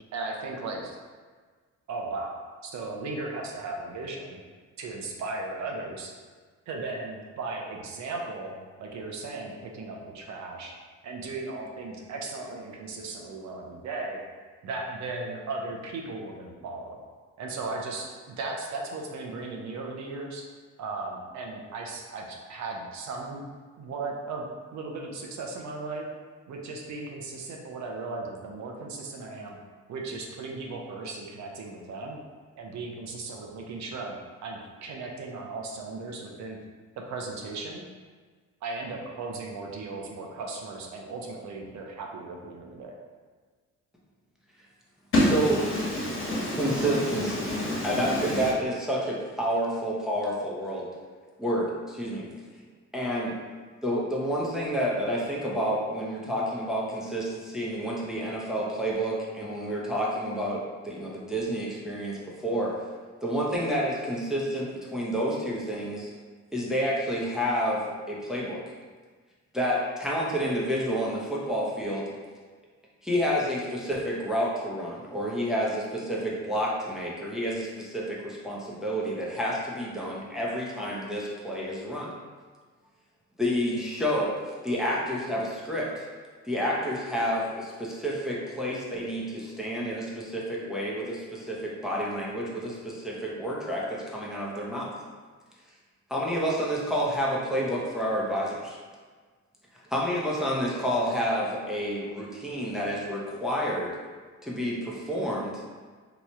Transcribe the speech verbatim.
And I think like, oh wow, so a leader has to have a vision to inspire others to then, by example, like you were saying, picking up the trash and doing all things excellently and consistently well every day, that then other people will then follow. And so I just, that's that's what's been ingrained in me over the years. Um, and I, I've had somewhat of a little bit of success in my life with just being consistent, but what I realized is the more consistent I am with just putting people first and connecting with them, and being consistent with making sure I'm, I'm connecting on all cylinders within the presentation, I end up closing more deals, more customers, and ultimately they're happy with me every day. So, consistency. And that, that is such a powerful, powerful world, word, excuse me. And the, the one thing that, that I think about when you're talking about consistency, and you went to the N F L playbook, and when we were talking about the, you know, the Disney experience before, the one thing that is consistent between those two things is they actually have a playbook. That talented individual on the football field, he has a specific route to run, or he has a specific block to make, or he has a specific responsibility that has to be done every time this play is run. The show, the actors have a script. The actors have a specific place they need to stand in a specific way with a specific body language, with a specific word track that's coming out of their mouth. How many of us on this call have a playbook for our advisors? How many of us on this call have a routine that is required to be performed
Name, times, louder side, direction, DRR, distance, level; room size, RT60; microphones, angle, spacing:
voice 1, 0.1-1.0 1.9-4.4 4.8-6.1 6.7-10.7 11.0-14.2 14.6-17.0 17.4-20.4 20.8-23.5 23.8-26.1 26.5-29.6 29.9-32.2 32.6-34.2 34.4-36.6 37.0-37.8 38.6-43.0, right 3 dB, 65° right, 0 dB, 0.6 m, -36 dB
voice 2, 45.1-48.5, equal, 45° left, -6 dB, 1.3 m, -28 dB
voice 3, 46.5-47.5 47.8-50.9 51.4-52.3 52.9-53.4 53.8-62.7 63.2-66.1 66.5-68.6 69.5-72.1 73.0-82.1 83.4-84.4 84.6-86.0 86.4-94.9 96.1-98.8 99.9-103.9 104.4-105.6, equal, ahead, -5 dB, 0.7 m, -29 dB
3.0 x 2.3 x 4.2 m, 1.5 s
cardioid pair, 90°, 30 cm